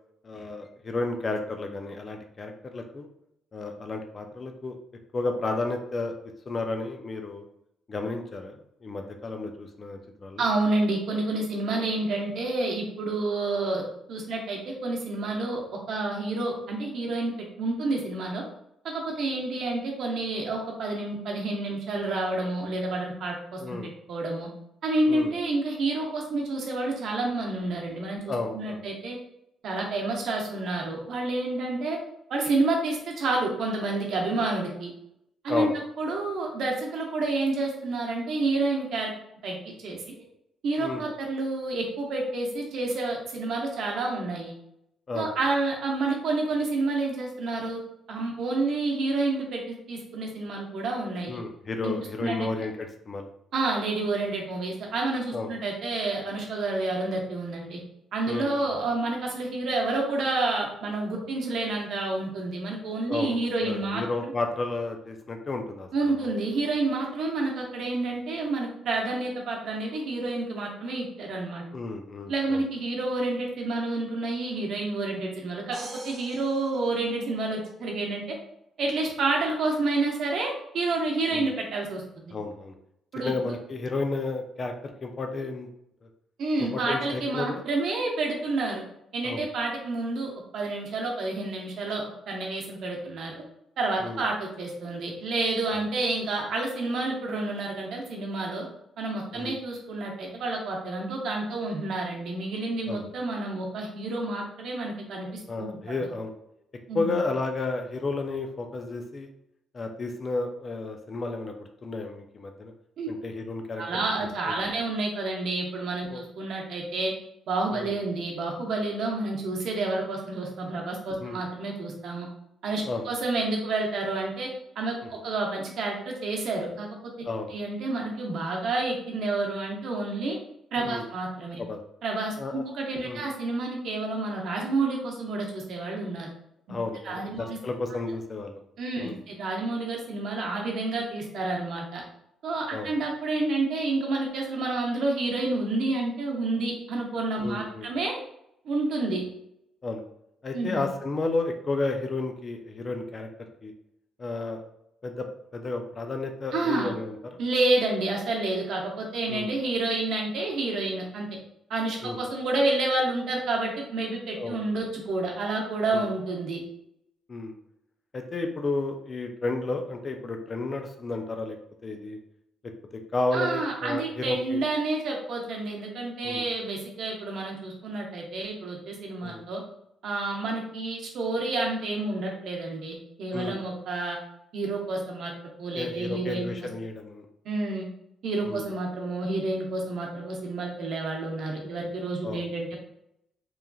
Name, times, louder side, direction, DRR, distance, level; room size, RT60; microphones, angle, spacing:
voice 1, 0.2-3.1 3.5-4.8 5.1-6.2 6.5-7.5 7.9-10.4 23.6-23.9 25.1-25.3 28.3-28.8 35.5-35.7 40.8-41.0 45.1-45.3 51.3-53.3 55.3-55.5 58.3-58.7 63.1-66.2 71.7-72.6 81.3-81.5 82.3-82.7 83.2-85.7 86.6-87.6 89.2-89.4 94.0-94.2 95.7-95.8 99.3-99.5 102.9-103.0 105.5-106.3 106.9-109.3 109.7-112.7 113.1-113.8 114.2-114.6 116.1-116.2 117.7-117.9 121.2-121.4 122.9-123.1 127.3-127.5 130.9-131.1 131.6-131.8 132.4-132.6 133.0-133.2 136.7-138.6 139.0-139.2 142.7-142.9 147.4-147.9 149.8-150.0 150.4-153.3 153.6-153.7 154.2-154.6 155.0-155.3 155.5-157.4 159.3-159.5 162.0-162.2 164.3-164.6 165.9-166.1 167.3-167.6 168.1-171.6 171.8-172.2 172.6-174.6 176.2-176.5 179.2-179.4 183.3-183.6 185.7-187.3 188.5-188.7 192.2-192.4, left 3 dB, 40° left, 4 dB, 0.4 m, -32 dB
voice 2, 10.4-13.8 14.1-15.6 15.9-18.4 19.0-23.8 24.1-24.5 24.8-29.2 29.6-32.0 32.3-34.9 35.4-35.7 36.0-39.1 39.4-40.1 40.6-44.5 45.1-47.8 48.1-51.4 51.8-51.9 52.2-52.5 53.5-57.8 58.1-64.3 65.9-71.6 72.3-75.8 76.0-78.4 78.8-82.0 83.1-83.5 86.4-88.8 89.1-93.4 93.8-98.6 99.0-106.1 106.9-107.2 113.0-113.1 113.7-117.1 117.5-122.3 122.6-124.5 124.8-127.1 127.5-130.4 130.7-131.6 132.0-136.3 136.7-136.8 137.0-137.6 138.8-142.0 142.4-148.1 148.6-149.2 150.5-150.8 156.5-156.9 157.4-161.3 161.7-166.6 173.3-179.6 180.0-184.2 184.5-185.3 185.6-186.5 187.4-187.9 188.2-192.8, right 2 dB, 70° right, 0 dB, 0.7 m, -29 dB
sound 1, 75.7-77.7, right 3 dB, 40° right, 0.5 m, -45 dB
3.1 x 2.4 x 2.3 m, 0.78 s
cardioid pair, 90°, 0 cm